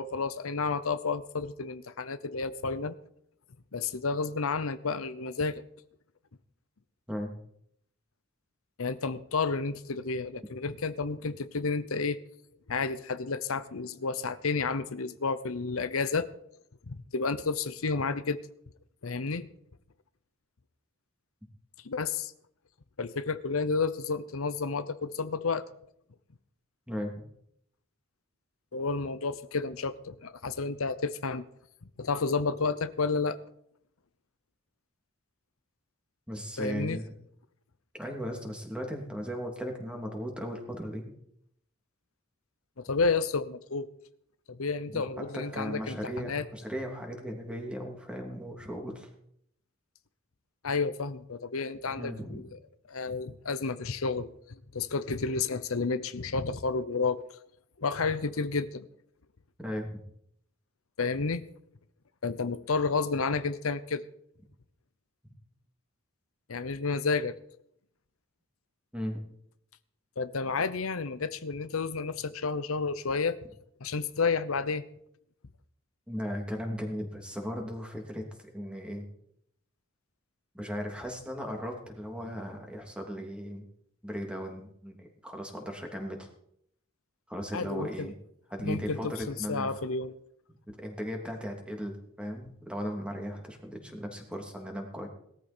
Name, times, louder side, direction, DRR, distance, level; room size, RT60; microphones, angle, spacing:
voice 1, 0.0-2.9 3.7-5.6 8.8-12.2 12.7-16.3 16.9-18.4 19.0-19.5 21.8-22.3 23.0-25.6 28.7-31.4 32.0-33.4 36.6-37.0 42.8-43.9 44.5-46.5 50.6-52.6 52.9-54.3 54.7-57.2 57.8-58.8 61.0-61.4 62.2-64.0 66.5-67.3 70.2-73.4 73.8-74.9 87.5-88.1 88.6-90.1, left 4 dB, 85° left, 12 dB, 0.8 m, -31 dB
voice 2, 26.9-27.2 36.3-37.1 38.0-41.1 44.9-45.0 45.3-49.1 51.9-52.4 59.6-60.0 68.9-69.2 76.1-78.3 78.5-79.0 80.5-83.6 84.0-86.3 87.3-88.1 88.5-89.7 90.7-95.1, equal, 5° right, 2 dB, 2.8 m, -37 dB
18.5 x 13.5 x 4.4 m, 0.71 s
head